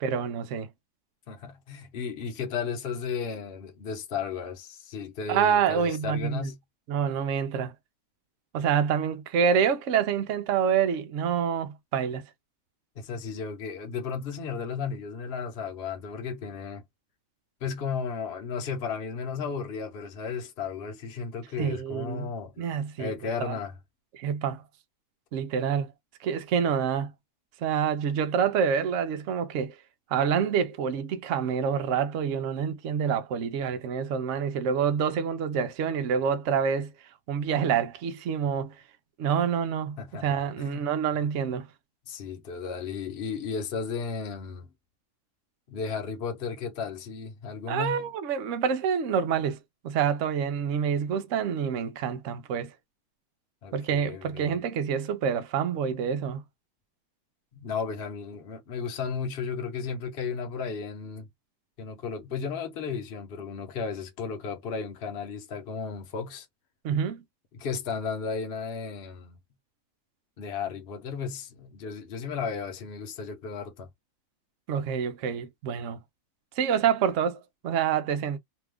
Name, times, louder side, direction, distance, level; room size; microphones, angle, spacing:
voice 1, 0.0-0.7 5.3-6.5 6.9-7.7 8.5-12.2 21.6-22.3 22.6-23.1 23.4-23.5 24.1-24.6 25.3-25.9 26.2-27.1 27.6-29.7 30.1-36.9 37.3-38.7 39.2-41.7 47.7-49.6 49.8-52.7 53.7-56.4 66.8-67.2 74.7-76.0 76.6-78.4, right 7 dB, 65° right, 0.9 m, -27 dB
voice 2, 1.3-6.6 13.0-16.8 17.6-22.6 23.0-23.7 40.0-40.9 42.1-44.7 45.7-48.1 53.6-54.5 57.6-61.3 61.8-66.5 67.5-69.4 70.4-73.9, left 5 dB, 50° left, 0.9 m, -34 dB
2.9 x 2.3 x 3.3 m
omnidirectional pair, 1.5 m